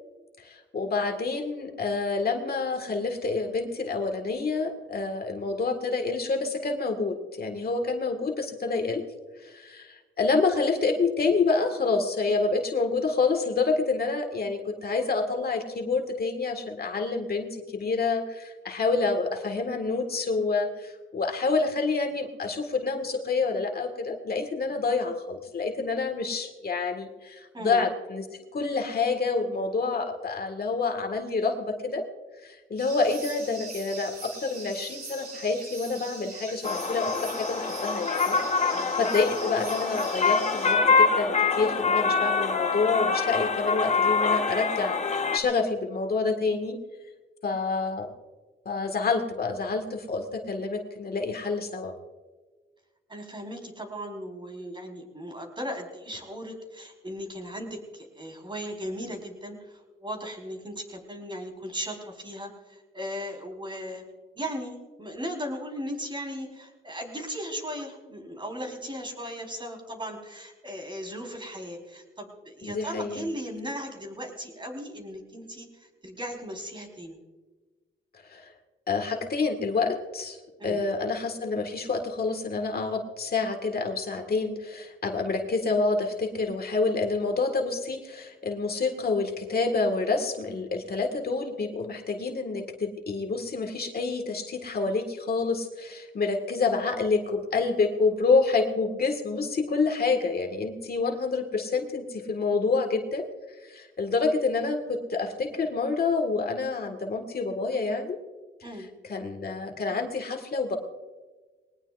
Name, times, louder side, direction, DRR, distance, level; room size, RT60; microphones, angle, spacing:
voice 1, 0.4-9.1 9.4-32.0 32.4-38.4 38.6-46.8 47.4-48.1 48.7-51.9 72.6-73.3 78.2-78.5 78.9-80.4 80.6-103.2 103.6-108.2 109.1-110.8, left 4 dB, 50° left, 4 dB, 1.8 m, -28 dB
voice 2, 27.5-27.9 38.7-38.9 53.1-64.0 64.3-77.2 80.6-80.8 108.6-108.9, equal, 25° right, 2 dB, 4.2 m, -37 dB
sound 1, 32.8-40.7, right 3 dB, 50° right, 3.5 m, -42 dB
sound 2, 36.6-45.4, left 4 dB, 35° left, 1.2 m, -25 dB
20.5 x 19.0 x 2.5 m, 1.3 s
cardioid pair, 90°, 20 cm